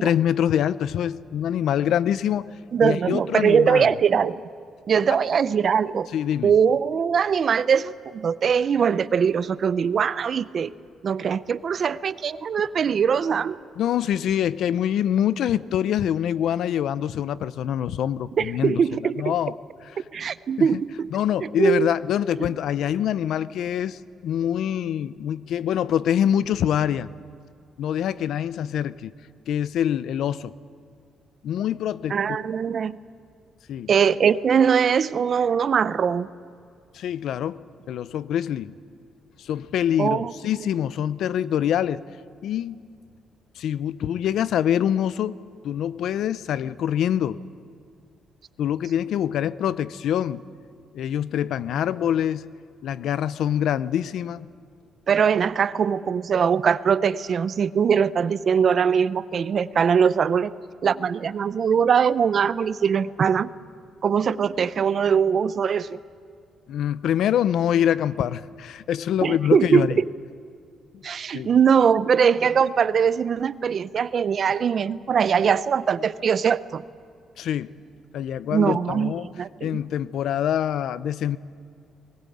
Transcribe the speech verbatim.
tres metros de alto. Eso es un animal grandísimo. No, y hay no, otro pero animal. Yo te voy a decir algo. Yo te voy a decir algo. Sí, dime. Un animal de esos puntos es igual de peligroso que una iguana, ¿viste? No creas que por ser pequeña no es peligrosa. No, sí, sí, es que hay muy, muchas historias de una iguana llevándose a una persona en los hombros, comiéndose. No, no, no, y de verdad, bueno, te cuento, allá hay un animal que es muy, muy, que, bueno, protege mucho su área, no deja que nadie se acerque, que es el, el oso, muy protector. Ah, sí. Eh, este no es uno, uno marrón. Sí, claro, el oso grizzly. Son peligrosísimos, son territoriales. Y si tú llegas a ver un oso, tú no puedes salir corriendo. Tú lo que tienes que buscar es protección. Ellos trepan árboles, las garras son grandísimas. Pero ven acá, ¿cómo, cómo se va a buscar protección? Si tú me lo estás diciendo ahora mismo que ellos escalan los árboles, la manera más segura es un árbol y si lo escalan, ¿cómo se protege uno de un oso de eso? Primero, no ir a acampar. Eso es lo primero que yo haré. Sí. No, pero es que acampar debe ser una experiencia genial y menos por allá ya hace bastante frío, ¿cierto? Sí, allá cuando no, estamos en temporada de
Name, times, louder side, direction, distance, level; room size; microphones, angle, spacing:
voice 1, 0.0-2.5 2.8-3.9 6.1-6.5 13.8-19.5 20.6-20.8 21.1-27.1 27.8-29.1 29.5-30.5 31.4-32.2 33.7-33.9 36.9-38.7 39.4-42.0 42.4-42.8 43.6-45.4 45.6-47.4 48.6-50.4 50.9-52.5 52.8-54.5 66.7-70.0 71.3-71.5 77.4-77.7 78.1-79.3 79.6-81.4, left 10 dB, 65° left, 0.5 m, -25 dB
voice 2, 2.7-4.4 4.9-6.1 6.4-10.7 11.0-13.6 18.4-19.3 20.1-21.1 21.4-21.9 32.1-33.0 33.9-36.3 40.0-40.3 55.1-60.5 60.8-63.5 64.0-66.0 69.2-70.1 71.0-76.8 78.5-79.8, right 7 dB, 40° right, 0.5 m, -21 dB
21.0 x 19.5 x 8.6 m
cardioid pair, 175°, 0 cm